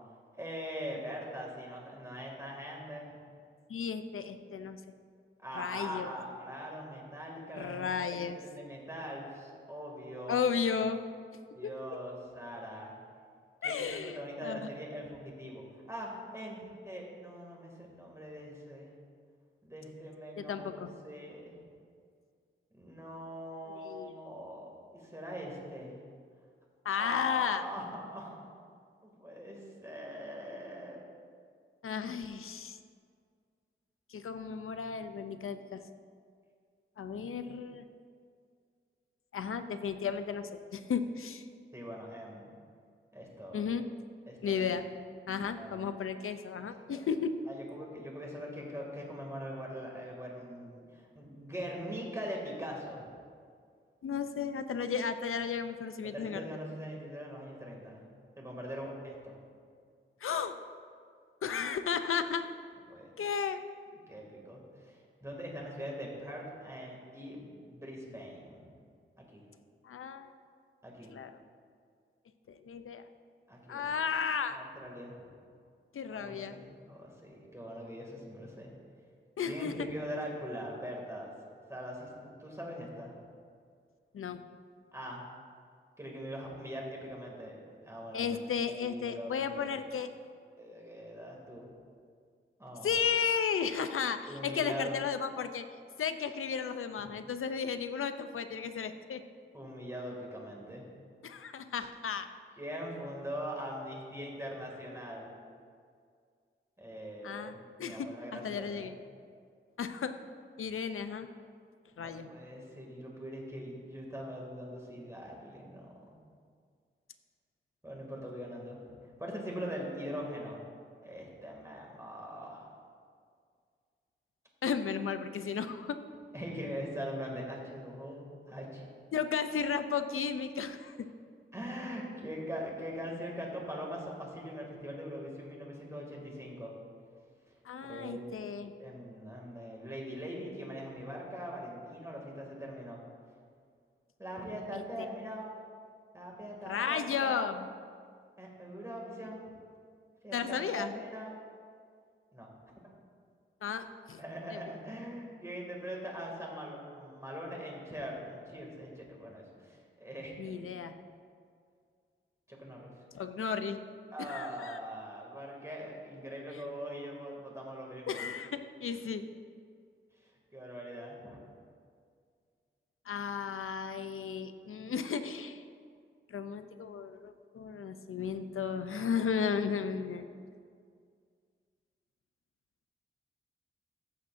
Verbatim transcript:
Eh, Berta, si no, no es esta gente. Y este, este, no sé. Rayos. Ah, claro, metálica. Rayos. De metal, obvio. Obvio. Dios, Sara. ¿Qué es bonita de la serie El Fugitivo? Ah, en, eh, no, no me sé el nombre de ese. De este me Yo tampoco. No sé. No. ¿Será este? ¡Ah! No puede ser. Ay. ¿Qué conmemora el Guernica de Picasso? A ver. Ajá, definitivamente no sé. Sí, bueno, eh, esto. Uh-huh. esto. Ni idea. Ajá, vamos a poner que eso, ajá. Ah, yo, yo quería saber qué, qué conmemora el, el, el Guernica de Picasso. No sé, hasta, lo, hasta ya no llegan muchos conocimientos en arte. En los años treinta. El bombardero esto. ¿Qué? Qué épico. ¿Dónde están las ciudades de Perth y Brisbane? Aquí. Ah. Aquí. Claro. Este, ni idea. Aquí. ¡Ah! Australia. ¡Qué rabia! Oh, sí, qué bueno que yo eso siempre sé. ¿Quién escribió Drácula, Berta? Sara, ¿tú sabes esta? No. Ah, creo que me ibas a humillar épicamente. Ah, bueno. Este, este, lo, voy a poner que... ¿Qué das tú? Oh. ¡Sí! Es que descarté los demás porque sé que escribieron los demás. Entonces dije, ninguno de estos fue, tiene que ser este. Humillado épicamente. ¿Quién fundó Amnistía Internacional? Eh, ah, hasta ya no llegué. Irene, ajá. Rayo. Puede ser, y lo peor es que yo estaba dudando si darle, no. Bueno, no importa, voy ganando. ¿Cuál es el símbolo del hidrógeno? Este memo. Menos mal, porque si no. Hay que pensar en plan de H dos O, H. Yo casi raspo química. ¿Qué, ca ¿Qué canción cantó Paloma San Basilio en el Festival de Eurovisión mil novecientos ochenta y cinco? Ah, eh, este. Eh, Lady Lady, que maneja mi barca, Valentino, la fiesta se terminó. La fiesta este. terminó. La fiesta ¡Rayo! En Eurovisión. ¿Te la sabías? No. Ah. ¿Quién interpreta a Sam Mal Malone en Cheers? En Cheers, bueno, eso. Eh, Ni idea. Chuck Norris. Chuck Norris. Ah, porque increíble como vos y yo votamos lo mismo. Y sí. Qué barbaridad. Ay. Romántico por nacimiento.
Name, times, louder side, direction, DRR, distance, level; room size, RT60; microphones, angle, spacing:
voice 1, 0.4-3.2 5.4-10.4 11.5-12.9 13.6-18.9 19.6-21.6 22.7-26.0 27.0-28.4 29.0-31.0 41.7-42.5 43.1-43.6 44.3-44.7 45.6-45.8 46.9-47.0 47.5-53.1 56.0-58.0 58.4-59.4 62.9-63.1 64.1-68.6 69.2-69.4 70.8-71.1 73.5-73.8 74.5-75.3 76.1-78.7 79.5-81.3 81.7-83.2 84.9-85.2 86.0-87.6 87.8-88.4 88.8-89.8 90.6-91.7 92.6-92.9 94.3-94.9 99.5-100.8 102.6-105.3 106.8-108.9 112.0-116.2 117.8-118.8 119.2-120.7 121.0-122.7 126.3-128.8 131.5-136.7 137.8-138.2 138.8-143.0 144.2-145.5 146.1-147.5 148.4-149.5 150.2-151.4 152.3-152.5 152.8-152.9 154.2-160.6 162.5-162.9 164.1-168.2 170.2-171.4, equal, 15° right, -2 dB, 2.3 m, -42 dB
voice 2, 3.7-4.8 5.5-6.1 7.5-8.4 10.3-11.0 11.6-11.7 13.6-14.6 20.4-20.9 23.8-24.2 26.9-27.6 31.8-32.8 34.1-35.8 37.0-37.8 39.3-41.5 43.5-43.8 44.4-44.9 45.3-47.3 54.0-56.4 60.2-60.6 61.4-62.5 63.2-63.6 69.8-70.3 71.1-71.3 72.5-73.0 73.7-74.6 75.9-76.6 79.4-79.9 84.1-84.4 88.1-90.1 92.8-95.6 96.0-99.2 101.2-102.3 107.2-107.5 107.8-108.9 109.8-110.1 110.6-111.3 112.0-112.3 124.6-126.0 129.1-131.1 137.7-138.7 144.7-145.1 146.7-147.7 150.3-151.0 153.6-154.2 154.5-154.6 160.4-160.9 163.1-163.8 164.3-164.8 168.1-169.2 173.1-175.6 176.3-180.3, left 6 dB, 90° left, 9 dB, 0.5 m, -34 dB
15.0 x 7.4 x 2.6 m, 2.1 s
cardioid pair, 60°, 21 cm